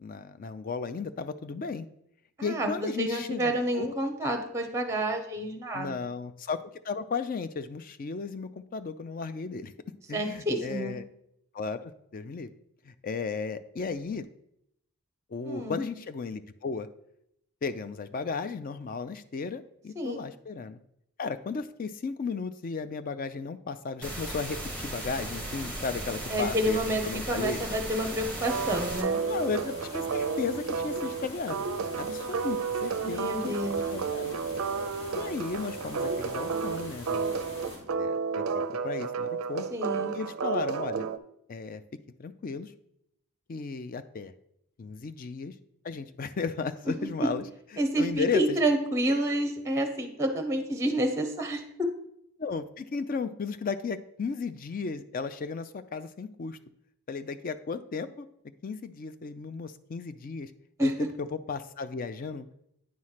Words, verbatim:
na na Angola ainda, estava tudo bem. E aí Ah, quando a vocês gente não tiveram nenhum chegou contato com as bagagens, nada. Não, só com o que estava com a gente, as mochilas e meu computador que eu não larguei dele. Certíssimo. Eh claro, Deus me livre. Eh, e aí, o quando a Hum. gente chegou em Lisboa, pegamos as bagagens, normal, na esteira, e tô lá Sim. esperando. Cara, quando eu fiquei cinco minutos e a minha bagagem não passava, já começou a repetir bagagem, assim, sabe aquela que É passa aquele e repete momento que uma começa vez? a bater uma preocupação, né. Não, eu já tinha certeza que tinha sido feriado, absoluta certeza que Meu tinha sido Deus. feriado. E aí nós fomos àquele balcão, né, eh, que é próprio pra isso, no aeroporto, e Sim. eles falaram: "Olha, eh, fiquem tranquilos, que até quinze dias a gente vai levar as suas malas no Esse endereço". "fiquem tranquilos" é, assim, totalmente desnecessário. Não, "fiquem tranquilos que daqui a quinze dias ela chega na sua casa sem custo". Falei: "Daqui a quanto tempo?". "É quinze dias". Falei: "Meu moço, quinze dias é o tempo que eu vou passar viajando?".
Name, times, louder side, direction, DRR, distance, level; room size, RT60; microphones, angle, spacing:
voice 1, 0.0-1.9 2.4-3.9 5.7-9.7 10.1-11.1 11.5-12.5 12.8-14.2 15.3-16.9 17.6-20.8 21.2-26.8 27.0-27.6 29.3-31.6 32.0-33.6 33.9-34.4 35.1-37.4 37.7-39.7 40.1-41.1 41.5-41.8 42.2-42.7 43.5-44.3 44.8-45.5 45.8-47.4 47.7-48.4 52.4-56.6 57.1-58.3 58.6-60.5 60.8-62.5, left 4 dB, 40° left, 12 dB, 0.4 m, -35 dB
voice 2, 2.4-5.9 10.1-11.0 15.4-15.8 20.0-20.2 26.3-29.2 33.0-33.8 39.7-40.1 46.9-47.1 47.8-51.6 60.8-60.9, right 1 dB, 15° right, 5 dB, 0.7 m, -29 dB
sound 1, 24.0-29.0, right 1 dB, 5° left, 1.2 m, -37 dB
sound 2, 28.4-37.8, left 1 dB, 70° left, 3.0 m, -44 dB
sound 3, 28.5-41.2, right 5 dB, 65° right, 0.4 m, -32 dB
9.4 x 3.2 x 5.6 m, 0.77 s
head